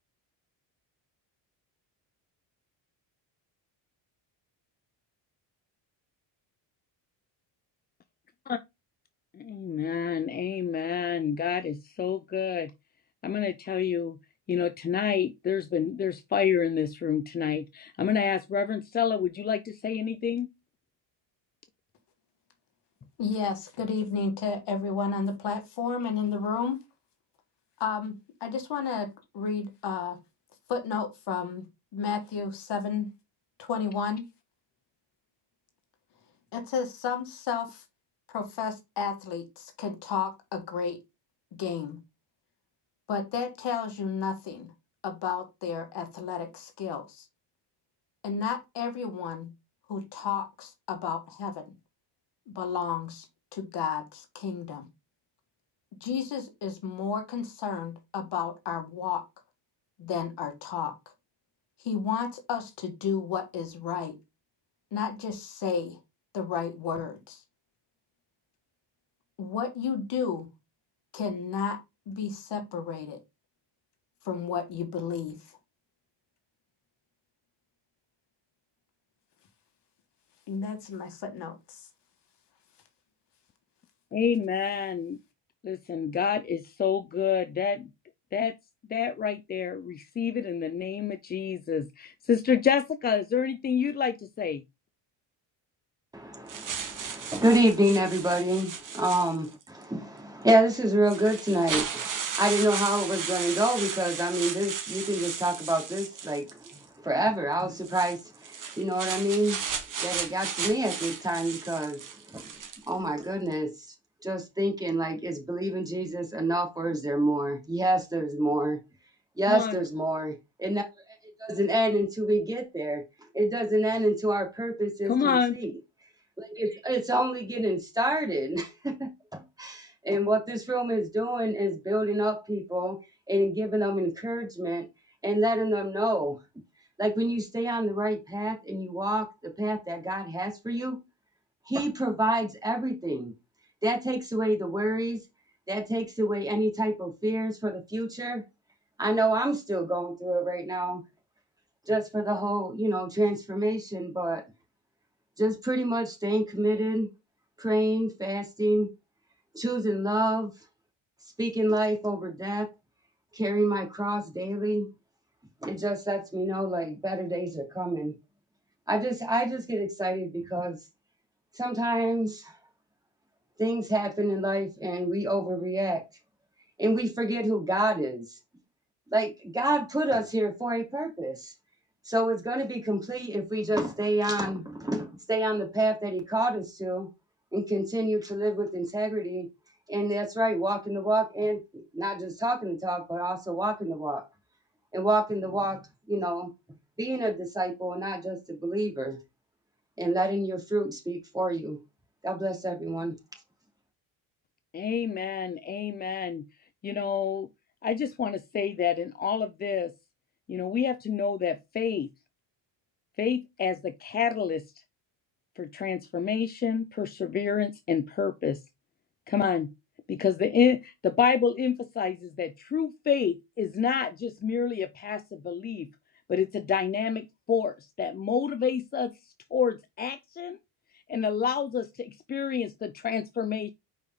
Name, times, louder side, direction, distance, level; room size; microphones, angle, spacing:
voice 1, 9.4-12.7 13.2-14.2 14.5-20.5 84.1-85.2 85.6-87.9 88.3-88.5 88.9-94.6 119.5-119.8 125.0-125.6 204.7-206.4 206.8-207.5 207.8-209.9 210.5-212.1 213.2-214.6 215.6-218.6 219.3-219.7 220.1-225.9 226.3-229.1 229.5-230.6 231.1-233.7, left 7 dB, 25° left, 0.3 m, -28 dB
voice 2, 23.2-26.8 27.8-30.2 30.7-31.7 31.9-33.1 33.6-34.2 36.5-37.8 38.3-41.0 41.5-42.0 43.1-44.7 45.0-47.2 48.2-49.5 49.9-51.8 52.5-53.3 53.5-54.9 56.0-59.2 60.0-60.9 61.8-64.2 64.9-66.0 66.3-67.4 69.4-70.5 71.1-71.8 72.1-73.2 74.3-75.4 80.5-81.8, left 6 dB, 60° left, 1.8 m, -32 dB
voice 3, 96.1-106.7 107.0-109.6 110.0-112.0 112.3-112.5 112.9-113.9 114.2-118.8 119.4-120.9 121.4-123.0 123.3-125.7 126.4-133.0 133.3-134.9 135.2-136.4 137.0-141.0 141.7-143.3 143.8-145.2 145.7-148.4 149.0-151.0 151.9-154.4 155.4-157.1 157.6-158.9 159.5-160.5 161.4-162.7 163.3-164.9 165.6-168.1 168.9-170.8 171.5-172.5 173.6-176.0 176.8-178.2 179.1-181.5 182.0-187.1 187.5-189.5 189.9-194.2 194.9-195.8 196.1-196.5 197.0-199.2 200.0-201.8 202.2-203.2, right 1 dB, 10° right, 2.9 m, -28 dB
sound 1, 96.5-99.7 100.5-100.6 101.1-106.8 107.8-113.0, right 7 dB, 40° right, 1.6 m, -35 dB
5.2 x 5.0 x 3.9 m
cardioid pair, 120°, 46 cm